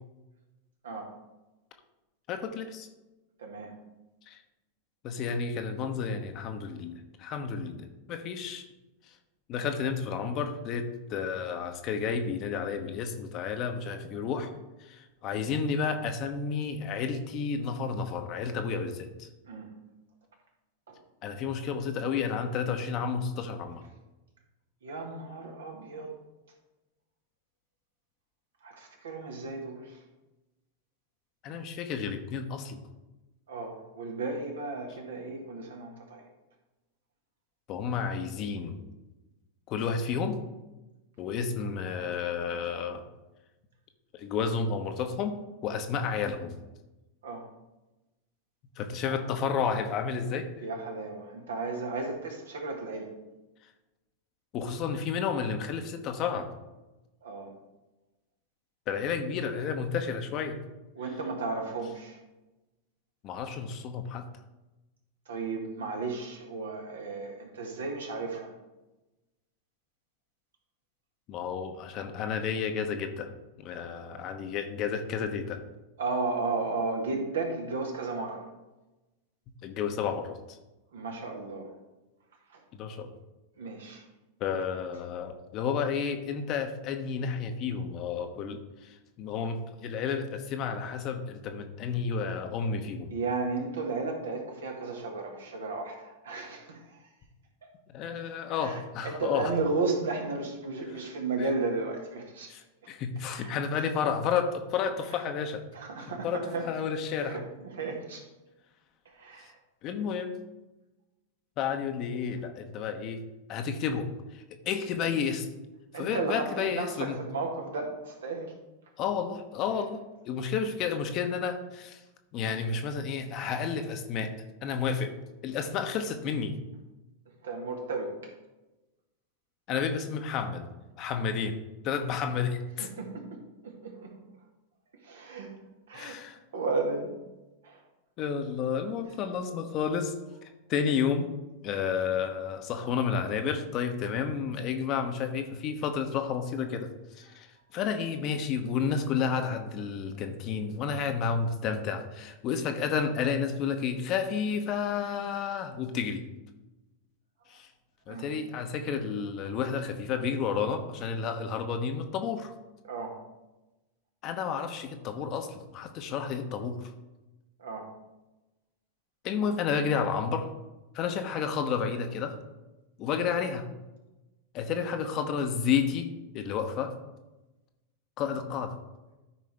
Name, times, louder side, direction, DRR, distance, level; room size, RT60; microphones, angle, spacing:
voice 1, 2.3-2.9 4.3-4.4 5.0-8.6 9.5-14.5 14.8-19.3 21.2-23.8 31.4-32.8 37.7-38.8 39.7-40.4 41.2-43.0 44.1-46.6 48.8-50.7 54.5-56.5 58.9-60.6 63.2-64.2 71.3-73.3 73.6-75.6 79.6-80.4 82.8-83.1 84.4-93.1 97.9-99.5 100.9-101.0 101.4-101.5 102.5-105.6 106.1-107.4 109.8-110.4 111.6-113.2 113.5-115.5 115.9-117.2 119.0-122.0 122.3-124.3 124.6-125.1 125.4-126.6 129.7-130.7 131.0-131.6 131.8-132.9 135.9-136.4 138.2-140.1 140.4-141.3 141.6-146.9 147.2-147.5 147.7-156.2 157.5-157.7 158.1-162.5 164.2-166.9 169.2-170.5 170.9-172.4 173.0-173.7 174.5-176.9 178.2-178.7, left 6 dB, 35° left, 6 dB, 1.0 m, -31 dB
voice 2, 24.8-26.1 28.6-29.8 33.5-36.2 47.2-47.4 50.6-53.1 57.2-57.5 60.9-62.2 65.3-68.5 76.0-78.5 80.9-81.6 83.6-84.0 93.1-96.8 98.6-102.5 103.3-103.5 105.7-106.6 107.2-107.4 107.8-108.2 109.2-109.5 115.9-116.5 116.7-118.5 127.4-128.1 132.8-133.4 133.6-134.1 135.1-135.5 135.9-136.2 136.5-137.1 137.7-137.8 158.1-158.3 162.9-163.1 167.6-167.9, right 3 dB, 65° right, 2 dB, 1.7 m, -34 dB
13.0 x 5.2 x 3.5 m, 1.0 s
figure-of-eight pair, 90°, 0 cm